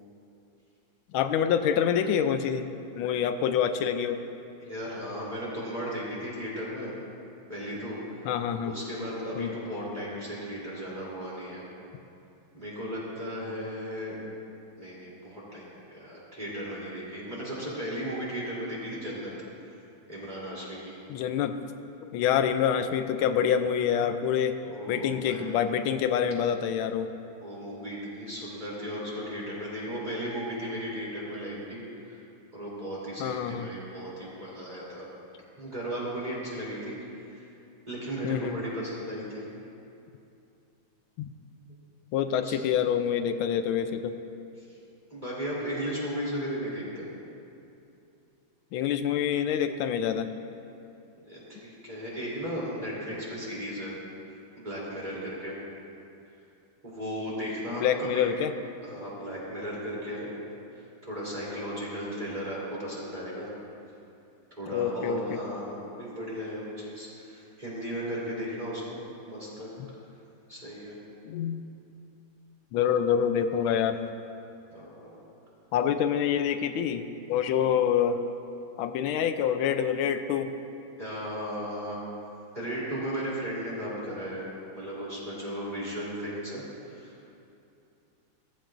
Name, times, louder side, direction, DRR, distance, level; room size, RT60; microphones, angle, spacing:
voice 1, 1.1-2.7 3.0-4.2 8.2-8.7 9.4-9.5 21.1-21.6 22.1-24.6 24.9-27.1 33.2-33.7 38.2-38.6 41.2-41.3 42.1-44.1 48.7-50.3 57.7-58.5 64.7-65.4 69.8-69.9 71.2-71.6 72.7-74.0 75.7-78.2 78.8-80.5, left 8 dB, 90° left, 9 dB, 1.4 m, -26 dB
voice 2, 4.6-6.9 7.5-8.3 8.6-11.6 12.5-14.2 14.8-19.3 20.1-21.0 24.6-25.5 27.4-32.2 32.5-35.1 35.6-36.9 37.3-37.4 37.9-39.4 42.4-42.7 44.6-44.7 45.1-47.1 51.2-53.9 54.6-55.5 56.8-58.3 58.8-60.3 60.7-63.5 64.6-69.7 70.5-70.9 74.7-75.2 77.5-77.7 81.0-82.0 82.5-87.3, equal, 20° right, -7 dB, 3.3 m, -36 dB
15.0 x 14.0 x 2.6 m, 2.7 s
omnidirectional pair, 2.2 m